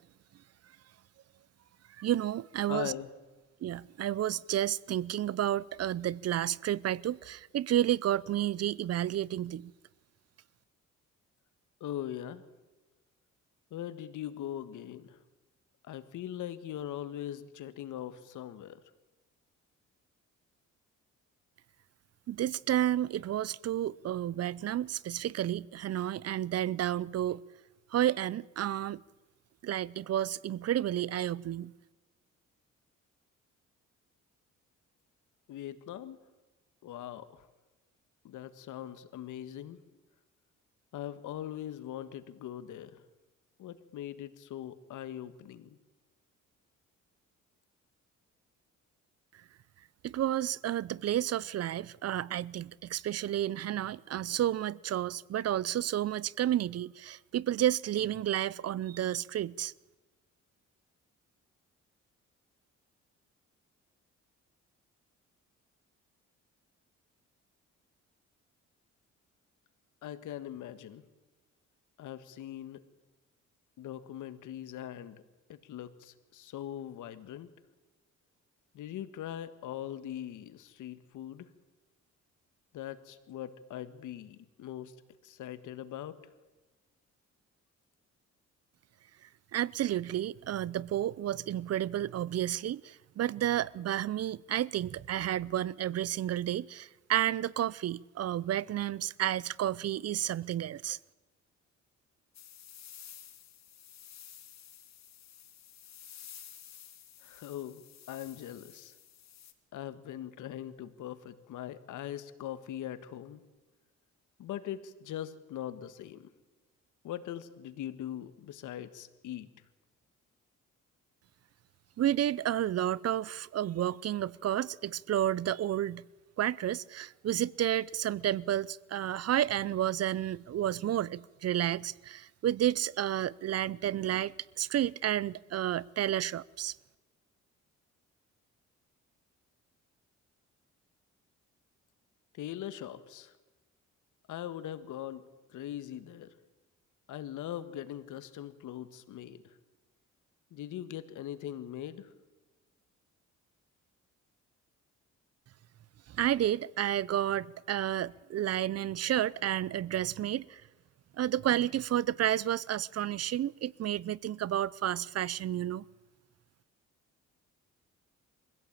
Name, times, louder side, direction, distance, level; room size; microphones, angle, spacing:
voice 1, 2.0-2.9 3.6-9.7 22.3-27.4 27.9-29.0 29.6-31.7 50.0-59.7 89.5-101.0 122.0-126.0 126.4-136.8 156.1-160.6 161.2-165.8, right 12 dB, 55° right, 0.6 m, -31 dB
voice 2, 2.7-3.1 11.8-12.4 13.7-15.2 15.8-18.8 35.5-36.2 36.8-37.4 38.2-39.8 40.9-43.0 43.6-45.8 70.0-71.0 72.0-72.8 73.8-75.2 75.5-77.5 78.7-81.5 82.7-84.9 85.2-86.2 107.2-108.9 109.7-113.4 114.4-116.3 117.0-119.5 142.3-143.3 144.3-145.2 145.5-146.3 147.1-149.4 150.5-152.1, left 11 dB, 80° left, 1.7 m, -41 dB
sound 1, 102.3-109.5, left 10 dB, 65° left, 2.5 m, -52 dB
24.0 x 16.5 x 8.9 m
cardioid pair, 90°, 30 cm